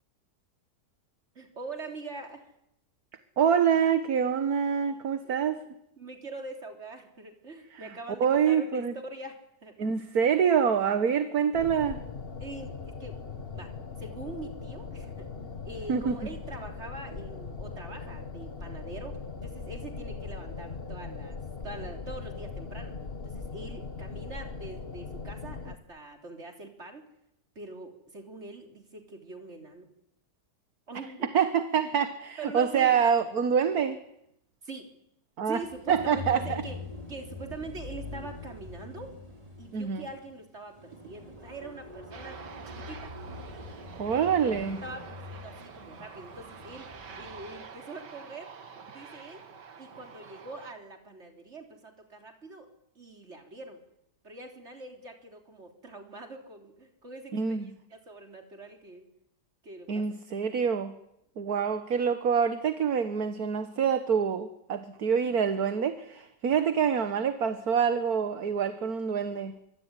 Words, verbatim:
Hola amiga, Hola, ¿qué onda? ¿Cómo estás? me quiero desahogar. Me acaban de contar Oye, una por- historia. ¿en serio? A ver, cuéntala. Eh, es que, va, según mi tío, eh, como él trabajaba en, o trabaja de panadero, entonces él se tiene que levantar todas las, todas la- todos los días temprano. Entonces él camina desde su casa hasta donde hace el pan, pero según él dice que vio un enano. O No sé. sea, un duende. Sí, sí, Ah. supuestamente. O sea, que, que supuestamente él estaba caminando y vio que Ujú. alguien lo estaba persiguiendo. O sea, era una persona chiquitita y Órale. lo estaba persiguiendo así como rápido. Entonces él eh, empezó a correr, dice él, y cuando llegó a la panadería empezó a tocar rápido y le abrieron. Pero ya al final él ya quedó como traumado con, con esa ¿En, experiencia sobrenatural que, que lo en pasó. serio? Wow, qué loco. Ahorita que me mencionaste a tu, a tu tío y al duende, fíjate que a mi mamá le pasó algo igual con un duende.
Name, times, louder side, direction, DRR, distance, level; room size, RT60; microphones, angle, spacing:
voice 1, 1.4-2.5 5.2-5.5 6.0-9.8 12.4-13.2 13.5-13.7 14.0-15.3 15.6-21.4 21.6-23.0 23.2-27.0 27.6-29.9 30.9-31.3 32.4-33.1 34.6-34.9 35.4-36.8 37.1-39.2 39.6-42.4 42.7-43.1 44.1-44.3 44.8-48.5 48.9-49.4 49.8-52.7 53.0-53.8 54.2-59.1 59.6-60.1, right 2 dB, 40° right, 4 dB, 3.9 m, -43 dB
voice 2, 3.4-5.6 7.7-7.9 8.2-8.9 9.8-12.0 15.9-16.1 31.3-34.0 35.4-35.6 35.9-36.6 39.7-40.0 44.0-44.8 57.3-57.6 59.9-61.0 61.4-69.5, right 7 dB, 60° right, 10 dB, 1.8 m, -26 dB
sound 1, 11.5-25.8, left 4 dB, 35° left, 1.7 m, -40 dB
sound 2, 35.6-47.6, left 2 dB, 20° right, 5.4 m, -44 dB
Aircraft, 42.1-50.7, right 6 dB, 85° right, 2.4 m, -47 dB
24.5 x 24.0 x 10.0 m, 0.81 s
omnidirectional pair, 1.8 m